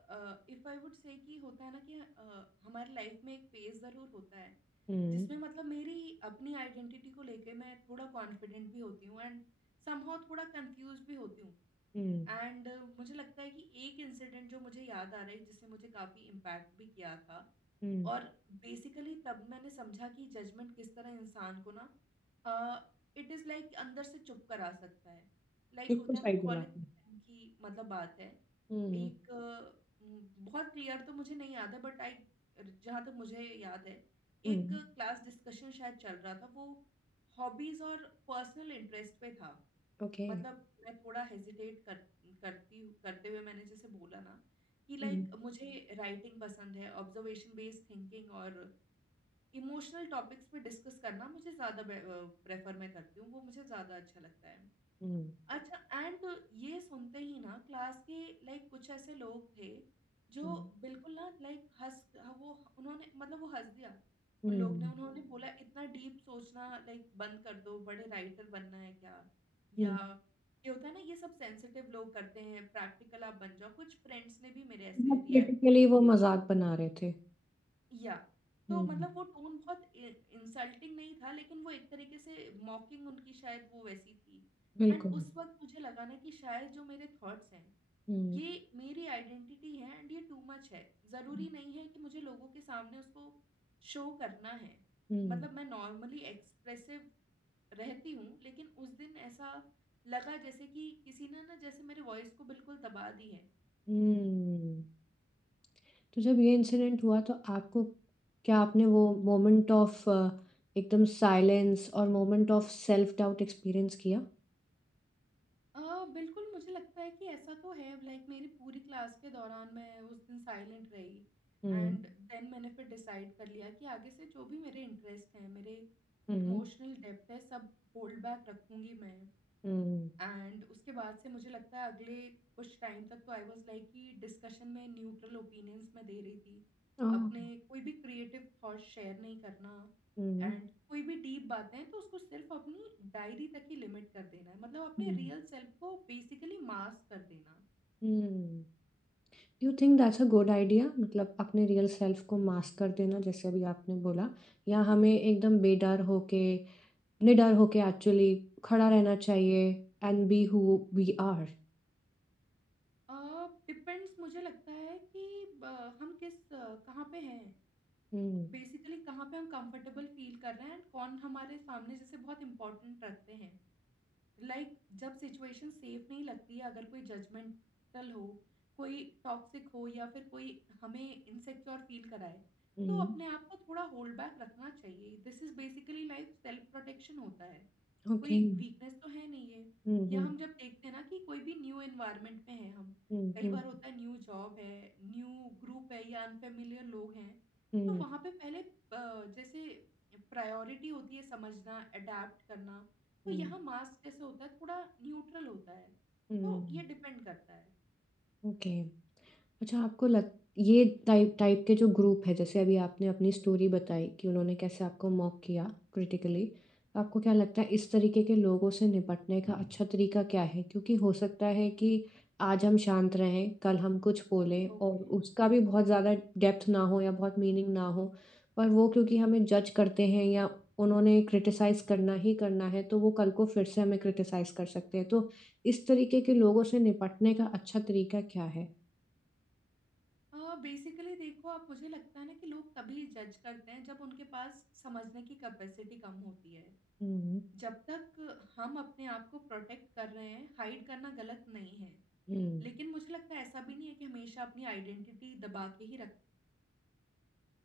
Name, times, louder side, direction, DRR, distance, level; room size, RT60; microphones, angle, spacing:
voice 1, 0.0-4.5 5.1-9.4 9.9-11.6 12.3-17.4 18.0-18.3 18.6-21.9 22.4-22.8 23.2-25.3 25.7-26.7 27.0-28.3 28.9-29.7 30.0-32.2 32.6-34.0 34.4-36.8 37.3-39.6 40.2-44.4 44.9-48.7 49.5-54.7 55.5-59.8 60.3-64.0 64.5-69.3 69.7-70.2 70.6-75.5 77.9-78.2 78.7-84.4 84.9-87.7 88.2-93.3 93.8-94.8 95.2-96.3 96.6-97.1 97.7-99.6 100.0-103.4 115.7-121.2 121.7-125.8 126.4-127.7 127.9-129.3 130.2-132.3 132.6-136.6 137.1-139.9 140.4-147.6 163.1-167.5 168.4-173.6 174.4-177.5 177.9-178.3 178.8-180.5 180.8-182.4 182.9-187.6 188.2-189.7 190.1-192.9 193.3-197.3 197.9-198.6 198.9-199.8 200.1-202.8 203.3-205.9 206.4-207.7 224.7-225.1 240.3-246.7 247.5-252.0 252.6-256.2, right 2 dB, 25° right, 6 dB, 1.4 m, -47 dB
voice 2, 4.9-5.3 11.9-12.3 17.8-18.1 25.9-26.6 28.7-29.1 34.5-34.8 40.0-40.4 45.0-45.3 55.0-55.3 60.4-60.7 64.4-64.9 69.8-70.0 75.0-77.1 78.7-79.1 84.8-85.2 88.1-88.4 91.4-91.5 95.1-95.5 103.9-104.9 106.2-107.9 108.4-110.3 110.8-114.2 121.6-122.0 126.3-126.6 129.6-130.1 137.0-137.3 140.2-140.5 145.0-145.3 148.0-148.7 149.3-151.3 151.5-156.8 157.2-161.5 168.1-168.5 182.8-183.1 188.1-188.6 189.9-190.3 193.1-193.6 197.7-198.0 203.3-203.5 206.3-206.8 208.4-208.9 209.6-210.3 210.6-216.5 216.9-230.5 230.8-238.7 247.0-247.4 252.3-252.6, equal, 5° left, 5 dB, 0.4 m, -29 dB
13.0 x 4.9 x 4.9 m, 0.36 s
head